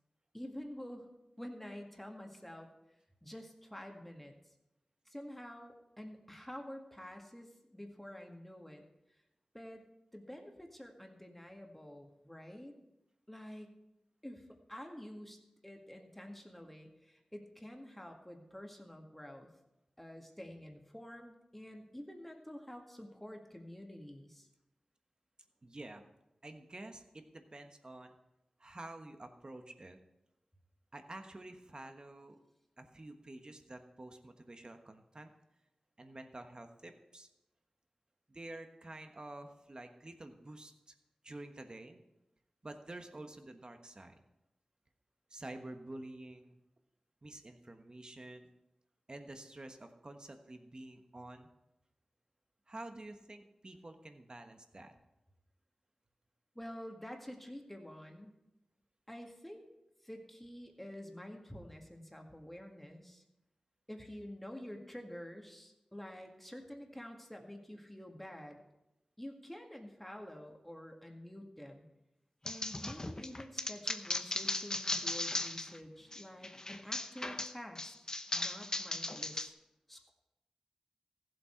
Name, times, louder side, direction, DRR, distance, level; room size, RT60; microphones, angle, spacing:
voice 1, 0.3-1.1 1.4-2.7 3.2-4.5 5.1-8.8 9.5-9.9 10.1-12.7 13.3-13.8 14.2-19.5 20.0-24.5 56.6-58.3 59.1-59.6 60.0-63.2 63.9-68.6 69.2-71.8 72.4-77.9 78.3-79.5 79.9-80.1, equal, 10° left, 2 dB, 1.9 m, -49 dB
voice 2, 25.6-26.1 26.4-28.2 28.6-30.0 30.9-32.4 32.8-35.3 36.0-37.3 38.3-40.9 41.2-42.0 42.6-44.2 45.3-46.6 47.2-48.5 49.1-51.5 52.7-54.9, right 2 dB, 45° right, 6 dB, 1.3 m, -49 dB
sound 1, 72.5-75.8 76.1-79.5, left 2 dB, 30° left, 0.8 m, -37 dB
15.5 x 7.7 x 4.6 m, 0.93 s
cardioid pair, 45°, 2 cm